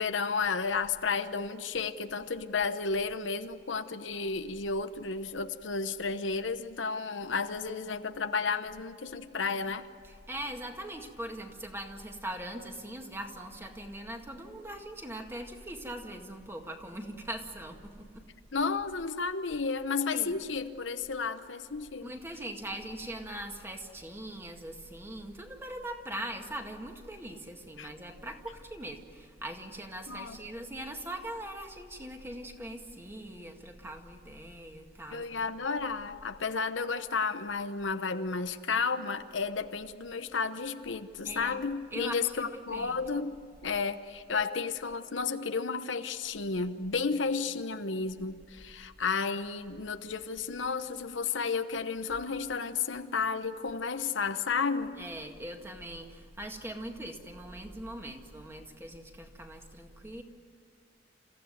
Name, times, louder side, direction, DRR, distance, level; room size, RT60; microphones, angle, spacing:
voice 1, 0.0-9.9 18.5-22.1 27.8-27.9 30.1-30.4 35.1-55.0, left 5 dB, 80° left, 9 dB, 1.0 m, -32 dB
voice 2, 10.0-18.2 20.1-20.4 22.0-35.5 41.2-41.6 41.9-43.0 55.0-60.2, right 1 dB, 15° right, 3 dB, 2.0 m, -41 dB
28.5 x 15.5 x 9.4 m, 2.1 s
head